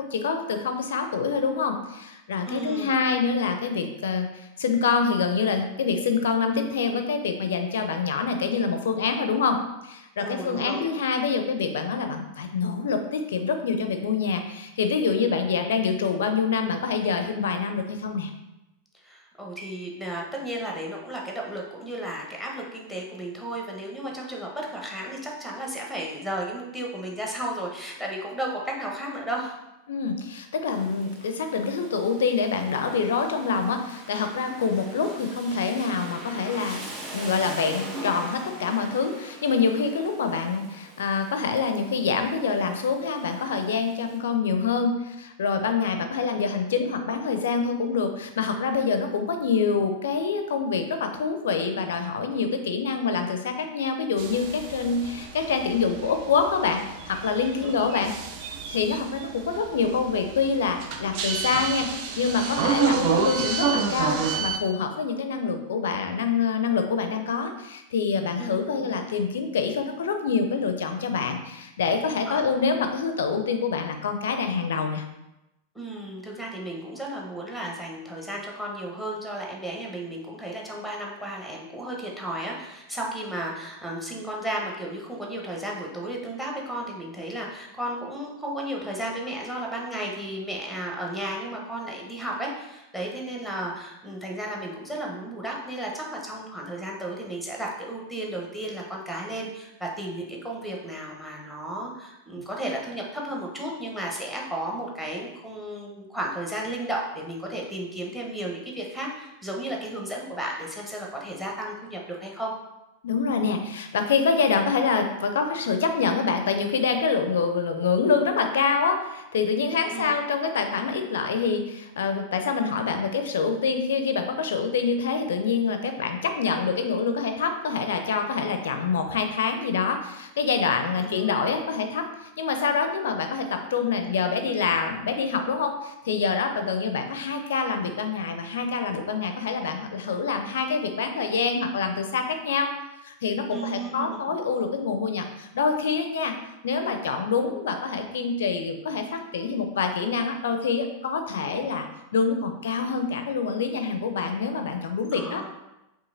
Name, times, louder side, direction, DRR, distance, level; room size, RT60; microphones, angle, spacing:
voice 1, 0.0-18.3 29.9-36.8 37.1-58.1 58.7-75.0 113.0-142.7 143.0-146.3 146.6-151.9 152.1-155.4, left 5 dB, 65° left, 7 dB, 0.4 m, -26 dB
voice 2, 2.4-2.9 10.2-10.9 18.9-29.5 34.9-35.0 57.6-57.8 68.4-68.9 72.3-72.4 75.7-112.5 119.9-120.1 131.0-131.5 143.5-144.2 155.1-155.5, right 1 dB, 5° right, -1 dB, 0.8 m, -34 dB
Rain, 30.6-44.2, right 1 dB, 30° right, 1.0 m, -42 dB
sound 1, 54.2-64.6, right 6 dB, 50° right, 0.4 m, -29 dB
4.8 x 2.8 x 2.5 m, 0.94 s
figure-of-eight pair, 90°, 0 cm